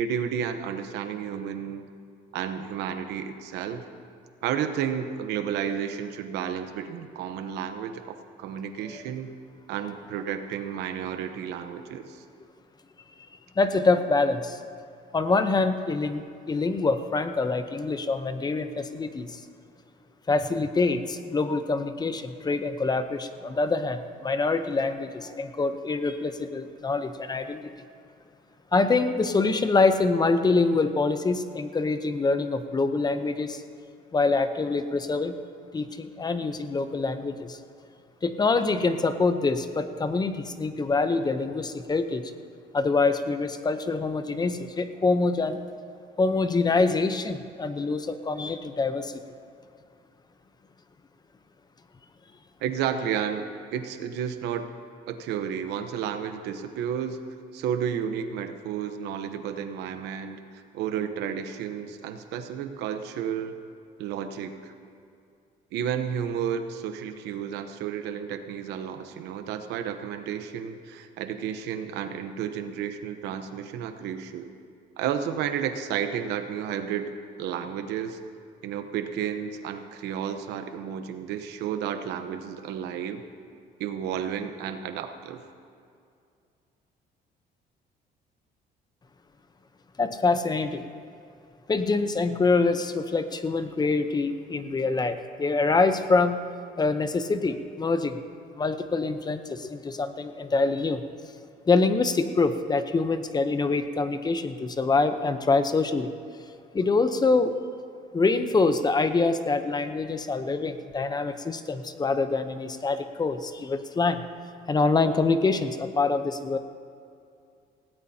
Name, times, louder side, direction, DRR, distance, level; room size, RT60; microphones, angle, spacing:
voice 1, 0.0-1.8 2.3-3.8 4.4-9.4 9.7-12.2 52.6-54.7 55.1-57.2 57.5-60.4 60.7-63.6 64.0-64.7 65.7-74.5 75.0-77.1 77.4-78.2 78.6-83.2 83.8-85.4, right 8 dB, 85° right, 8 dB, 1.0 m, -32 dB
voice 2, 13.6-14.6 15.1-19.4 20.3-27.7 28.7-33.6 34.1-35.3 35.7-37.6 38.2-42.2 42.7-45.6 46.2-49.2 90.0-90.9 91.7-96.4 96.8-98.2 98.6-101.0 101.7-106.1 106.7-107.6 108.1-114.2 114.7-116.6, left 3 dB, 25° left, 9 dB, 0.8 m, -25 dB
19.0 x 16.5 x 2.8 m, 2.4 s
cardioid pair, 110°, 17 cm